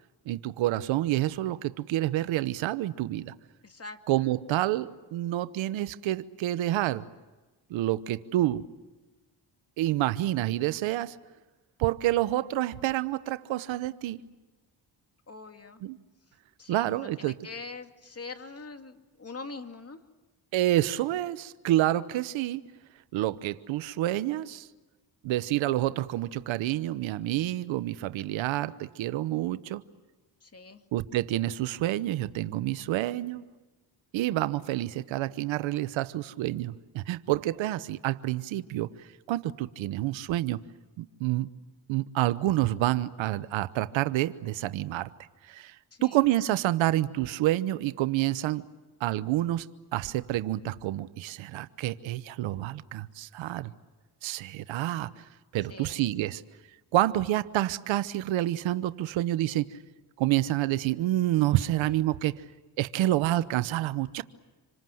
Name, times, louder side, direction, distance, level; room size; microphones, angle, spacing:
voice 1, 0.3-3.3 4.1-7.1 7.7-8.7 9.8-11.2 11.8-14.2 15.8-16.0 16.7-17.4 20.5-22.6 23.1-24.7 25.2-29.8 30.9-33.5 34.1-38.9 39.3-40.6 41.0-41.5 41.9-45.1 45.4-45.8 46.0-48.6 49.0-53.7 54.2-55.2 55.5-56.4 56.9-59.8 60.2-62.4 62.8-64.2, right 15 dB, 90° right, 1.0 m, -28 dB
voice 2, 3.6-4.0 15.3-15.8 16.6-20.0 30.4-30.8 45.9-46.2 55.7-56.0 61.8-61.9, left 4 dB, 30° left, 2.5 m, -43 dB
27.5 x 25.5 x 7.8 m
cardioid pair, 70°, 45 cm